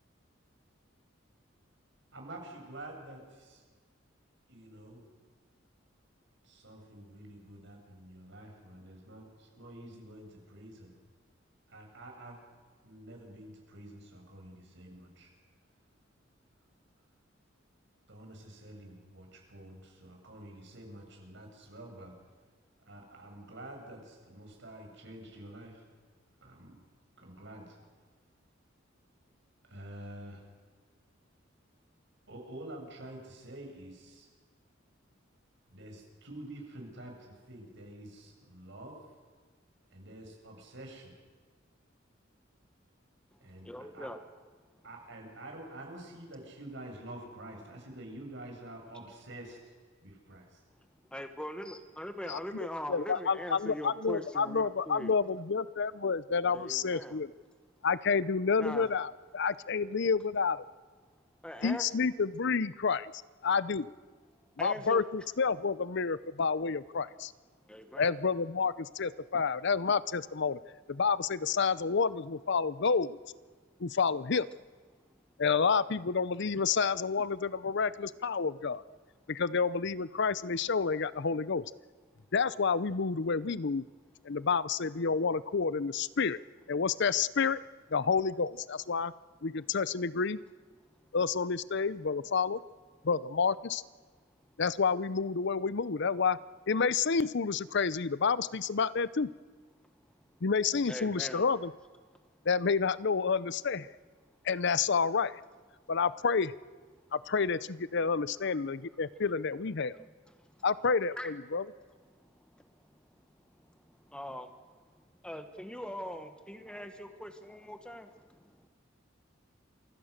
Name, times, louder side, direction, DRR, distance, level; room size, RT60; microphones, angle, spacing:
voice 1, 2.1-3.6 4.5-5.1 6.4-11.0 11.7-12.4 12.8-15.3 18.1-22.1 22.8-25.8 26.4-26.8 27.2-27.8 29.7-30.5 32.3-34.3 35.7-39.0 39.9-41.2 43.4-44.1 44.8-49.6 50.0-50.6, right 1 dB, 65° right, 2 dB, 7.0 m, -48 dB
voice 2, 43.4-44.2 50.8-55.1 56.4-57.2 58.6-58.9 61.4-61.8 64.6-65.0 67.7-68.1 99.8-100.3 100.8-101.5 102.3-102.4 109.8-110.1 110.4-110.6 111.2-111.3 112.1-114.9 115.2-118.7, equal, 5° left, 7 dB, 1.4 m, -43 dB
voice 3, 52.9-57.3 57.8-60.6 61.6-63.1 63.4-63.9 64.6-67.3 68.0-70.6 70.9-73.2 73.8-74.5 75.4-78.8 79.3-81.6 82.3-83.8 84.2-86.4 86.7-87.6 87.9-89.1 89.4-90.4 91.1-92.6 93.0-93.8 94.6-96.4 96.7-99.3 100.4-101.7 102.5-103.9 104.4-105.4 105.9-106.5 107.1-110.0 110.6-111.6, left 5 dB, 65° left, 18 dB, 0.7 m, -29 dB
28.5 x 24.5 x 6.6 m, 1.5 s
head